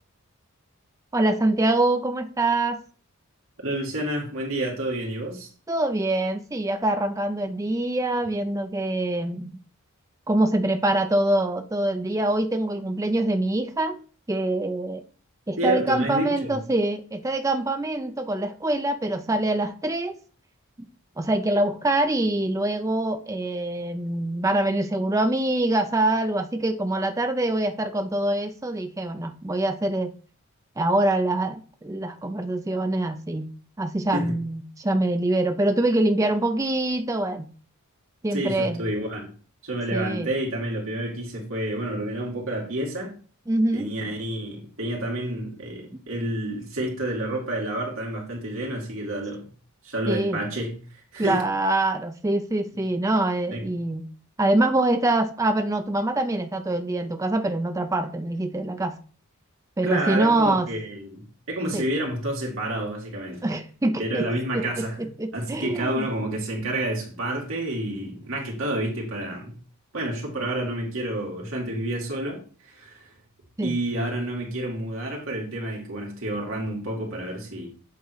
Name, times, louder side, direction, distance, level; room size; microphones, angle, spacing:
voice 1, 1.1-2.8 5.7-9.6 10.3-14.0 14.3-15.0 15.5-20.1 21.2-30.1 30.8-33.5 33.8-37.5 38.2-38.8 39.9-40.3 43.5-43.9 50.1-50.4 51.2-54.0 54.4-59.0 59.8-60.7 61.7-61.8 63.4-64.3 64.5-66.1 73.6-73.8, right 2 dB, 15° right, 0.4 m, -24 dB
voice 2, 3.6-5.5 15.6-16.6 34.1-34.4 38.3-39.3 39.6-43.1 43.7-49.5 49.8-50.7 51.1-51.4 53.5-53.6 59.8-63.4 64.0-69.6 69.9-73.1 73.6-77.7, right 1 dB, 60° right, 2.5 m, -29 dB
8.2 x 3.8 x 4.7 m
head